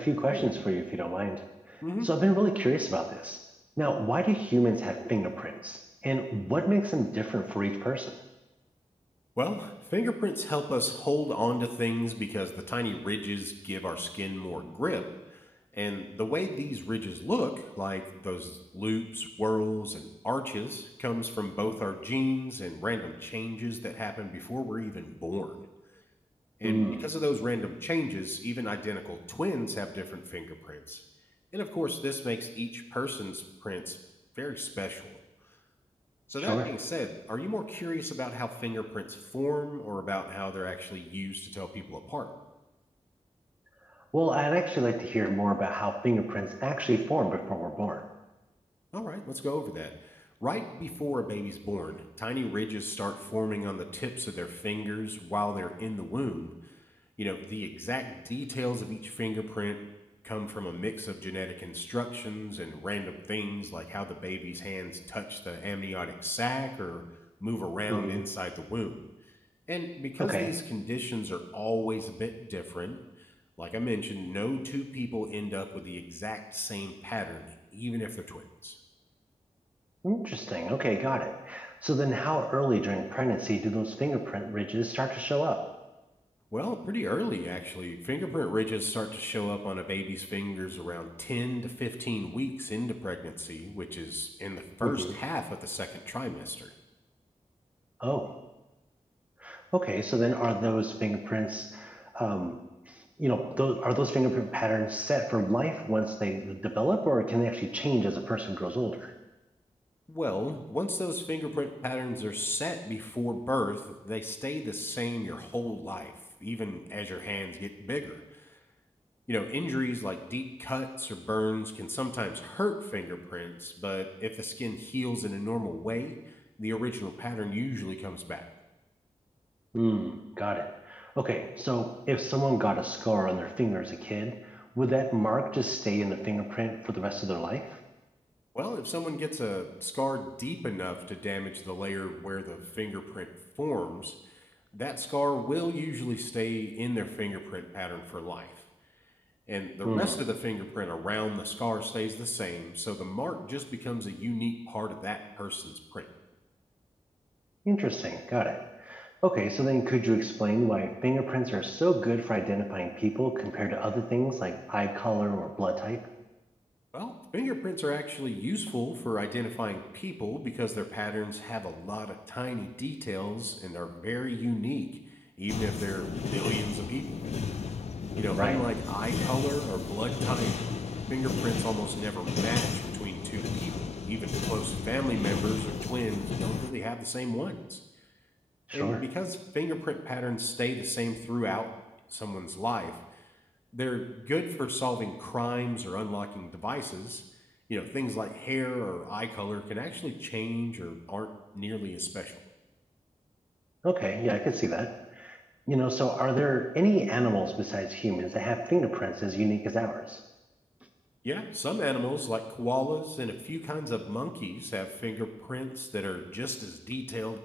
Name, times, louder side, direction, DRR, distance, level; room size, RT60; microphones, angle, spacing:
voice 1, 0.0-3.4 3.8-8.2 26.6-27.1 36.4-36.7 44.1-48.1 67.9-68.2 70.2-70.5 80.0-85.6 94.8-95.1 98.0-98.3 99.4-102.6 102.9-109.1 129.7-137.8 149.8-150.2 157.7-166.0 178.3-178.6 188.7-189.0 203.8-205.4 205.7-210.2, right 1 dB, 10° right, 4 dB, 0.9 m, -29 dB
voice 2, 9.4-25.6 25.9-26.0 26.6-31.0 31.5-34.0 34.4-35.2 36.3-42.3 48.9-56.8 57.2-59.8 60.2-67.0 67.4-69.1 69.7-73.3 73.6-78.8 86.5-96.7 110.1-116.1 116.4-118.6 119.3-128.5 138.5-143.3 143.6-148.5 149.5-156.1 166.9-177.2 178.2-180.5 181.1-187.8 188.7-191.7 192.1-193.3 193.7-197.2 197.7-201.3 201.5-202.3 211.2-217.4, left 1 dB, 20° left, 5 dB, 1.2 m, -34 dB
sound 1, 175.5-186.7, left 5 dB, 65° left, 0.5 m, -33 dB
19.0 x 8.3 x 3.2 m, 0.99 s
wide cardioid pair, 65°, 12 cm